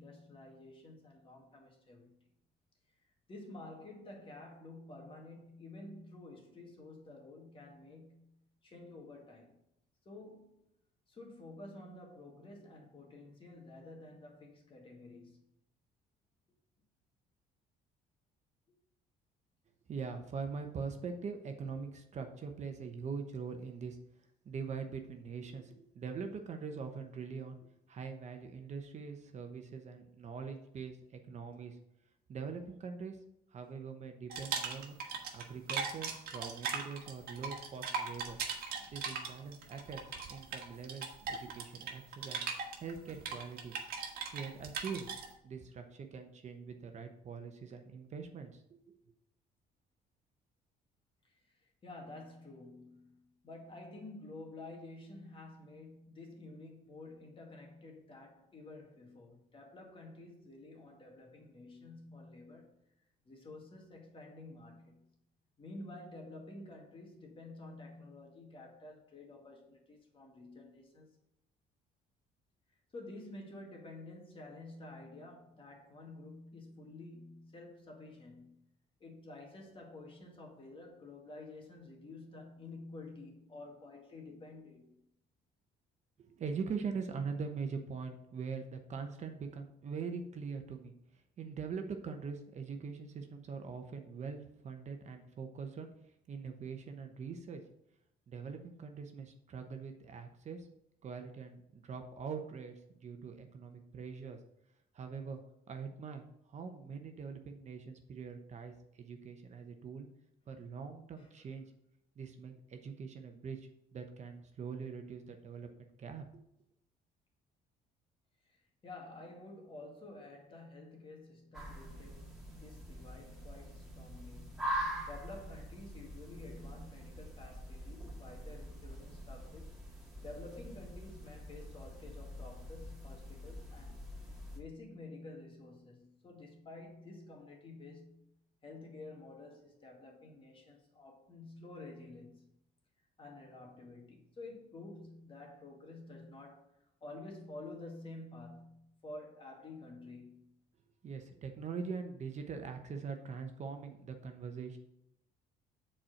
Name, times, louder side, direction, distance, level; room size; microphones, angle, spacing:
voice 1, 0.0-2.1 3.3-8.3 8.6-9.6 10.1-10.6 11.1-15.4 38.8-38.9 51.2-51.6 51.8-62.8 63.2-65.0 65.6-71.1 72.9-78.6 79.0-85.0 111.2-111.5 118.5-122.4 122.6-124.7 125.1-129.8 130.2-134.0 134.5-138.2 138.6-142.5 143.2-146.7 147.0-150.4, left 2 dB, 30° left, 2.0 m, -51 dB
voice 2, 19.9-24.0 24.4-27.6 27.9-31.8 32.3-33.2 33.5-35.0 35.3-38.4 38.9-40.0 40.3-42.4 42.8-43.7 44.3-45.1 45.4-48.9 86.3-90.9 91.4-95.9 96.3-97.6 98.3-100.7 101.0-104.4 104.9-105.4 105.7-110.1 110.5-111.7 112.2-116.4 151.0-154.8, right 5 dB, 45° right, 0.9 m, -43 dB
sound 1, 34.3-35.4 35.7-45.3, right 5 dB, 65° right, 1.4 m, -39 dB
sound 2, 121.5-134.6, equal, ahead, 2.3 m, -44 dB
7.4 x 4.4 x 6.5 m
cardioid pair, 110°, 17 cm